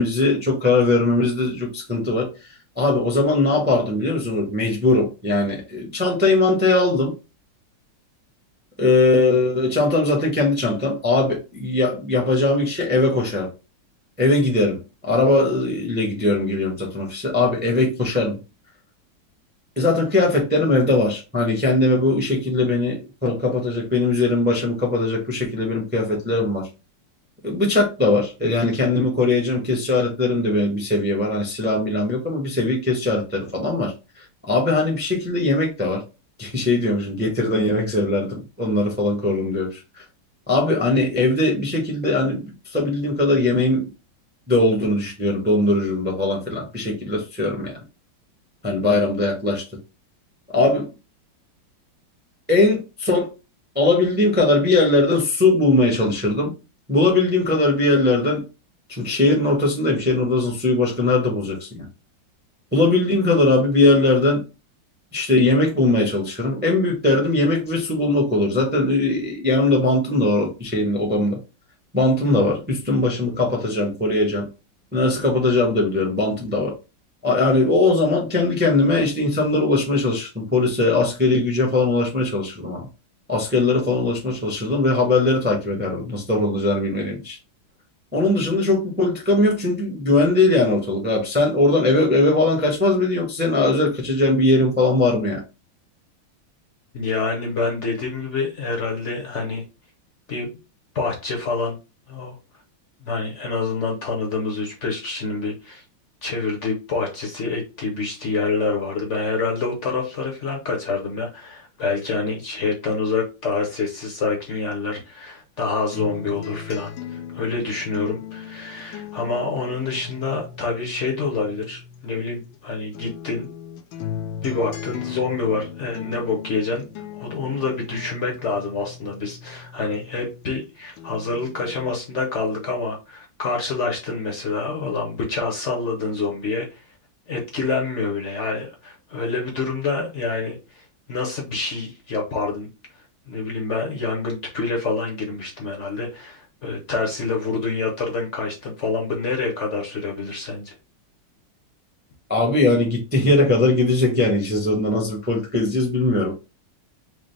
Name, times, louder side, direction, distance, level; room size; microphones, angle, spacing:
voice 1, 0.0-2.3 2.8-7.1 8.8-13.5 14.2-18.4 19.8-26.6 27.4-33.9 34.5-36.0 36.4-39.8 40.5-43.9 44.5-47.8 48.6-49.6 50.5-50.9 52.5-53.3 53.7-56.5 56.9-58.4 58.9-61.9 62.7-64.4 65.1-71.4 71.9-74.5 74.9-76.7 77.2-82.9 83.3-87.4 88.1-95.4 152.3-156.3, left 2 dB, 10° right, 0.5 m, -20 dB
voice 2, 96.9-99.6 100.3-100.5 100.9-101.8 102.1-102.3 103.0-105.8 106.2-123.5 124.4-126.9 127.1-136.8 137.3-140.6 141.1-142.7 143.3-150.7, left 4 dB, 55° left, 0.9 m, -27 dB
sound 1, 115.9-122.6 122.9-130.6 131.0-131.9, left 9 dB, 75° left, 1.3 m, -37 dB
5.0 x 2.0 x 3.2 m
omnidirectional pair, 2.1 m